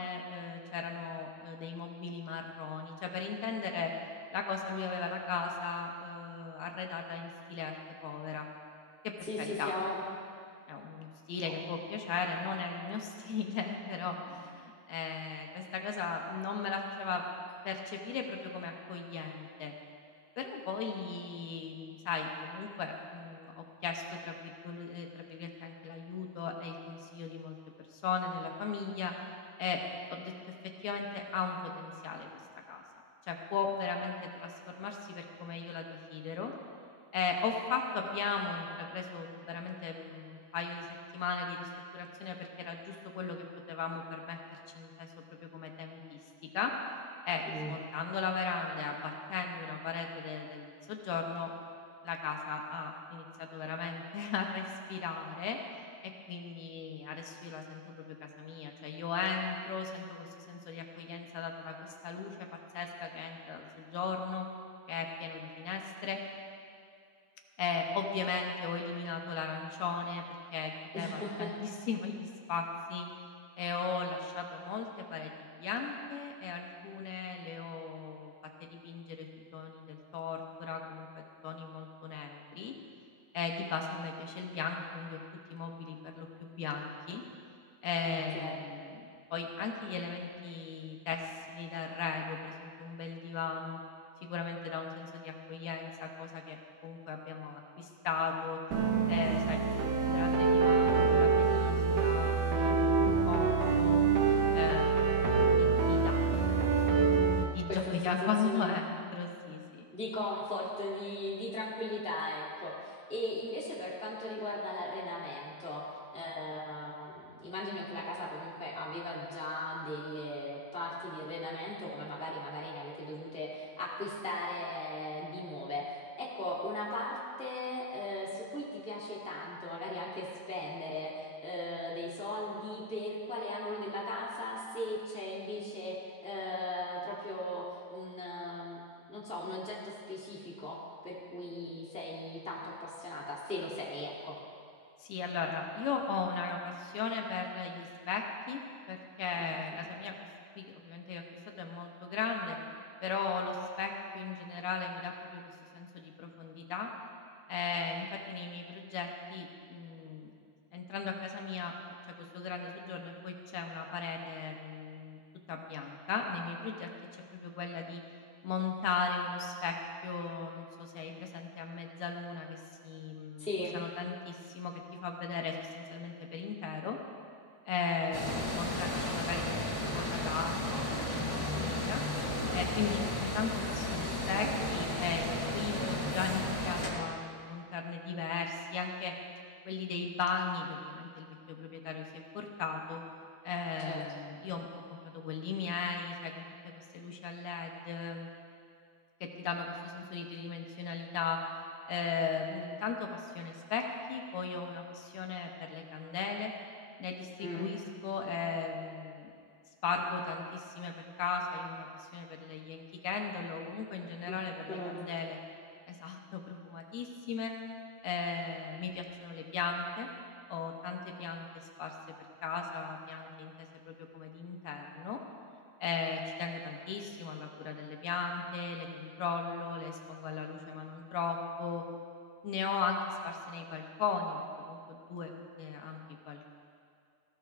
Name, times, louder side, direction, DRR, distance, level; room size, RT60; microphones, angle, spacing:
voice 1, 0.0-3.9 4.3-7.7 8.0-8.5 9.0-9.1 9.4-9.7 10.7-17.2 17.6-19.7 20.4-27.6 27.9-29.1 29.6-29.8 30.1-30.3 30.8-32.4 32.7-32.8 33.3-36.5 37.1-44.4 44.7-45.1 45.4-46.2 46.5-46.7 47.3-51.5 52.0-55.6 56.0-62.5 62.7-64.5 64.9-66.2 67.6-70.2 70.5-73.1 73.6-78.3 78.6-82.7 83.3-85.2 85.5-87.2 87.8-93.8 94.2-98.6 99.1-102.9 103.3-104.0 104.5-105.1 105.5-106.5 106.9-109.8 145.0-148.6 148.9-150.1 150.6-152.6 153.0-155.4 155.7-156.9 157.5-160.3 160.7-161.7 162.2-165.2 165.5-166.9 167.3-168.0 168.4-169.8 170.0-172.6 172.8-177.0 177.7-182.0 182.5-185.3 185.5-189.2 189.7-192.1 192.3-193.0 193.4-198.3 199.2-201.4 201.9-206.5 207.0-209.3 209.8-215.4 215.9-217.5 218.0-220.1 220.5-221.5 221.8-221.9 222.4-225.2 225.8-231.8 232.4-235.3 235.6-236.0 236.3-236.5, left 6 dB, 85° left, 3 dB, 3.1 m, -37 dB
voice 2, 9.2-10.0 11.4-11.6 14.3-14.4 47.4-47.7 70.9-71.5 88.0-88.6 107.7-107.8 108.0-108.1 108.4-108.7 109.9-115.8 116.1-136.0 136.2-138.8 139.1-144.3 149.4-149.5 173.4-173.7 193.8-194.0 207.4-207.7 208.2-208.3 214.3-214.4 214.7-214.9, left 1 dB, ahead, -6 dB, 1.7 m, -38 dB
sound 1, 98.7-107.5, right 5 dB, 65° right, 2.4 m, -26 dB
sound 2, 178.1-186.9, left 1 dB, 25° left, 0.7 m, -34 dB
19.5 x 14.5 x 3.5 m, 2.3 s
omnidirectional pair, 4.4 m